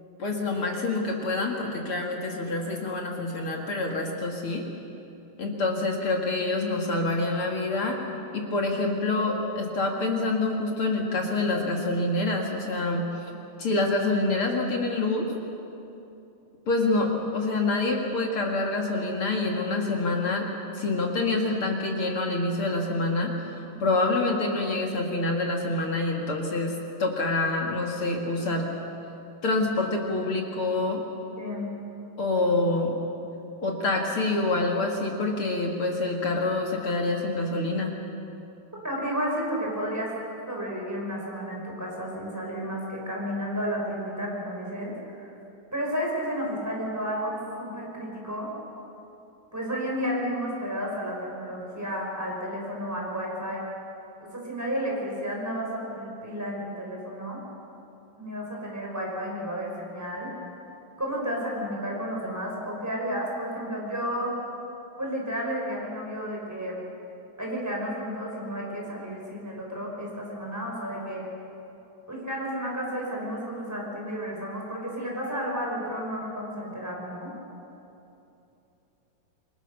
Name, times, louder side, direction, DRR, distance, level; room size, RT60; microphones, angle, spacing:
voice 1, 0.2-4.6 5.4-8.0 8.3-13.3 13.6-15.3 16.7-20.5 20.7-28.7 29.4-31.0 32.2-32.9 33.6-37.9, left 2 dB, 45° left, 1 dB, 2.6 m, -26 dB
voice 2, 31.4-31.7 38.8-40.1 40.5-45.3 45.7-48.5 49.5-53.6 54.2-57.4 58.2-60.3 61.0-64.4 65.0-66.8 67.4-71.3 72.1-77.3, equal, 5° right, -2 dB, 5.5 m, -32 dB
29.0 x 22.0 x 6.8 m, 2.9 s
omnidirectional pair, 3.8 m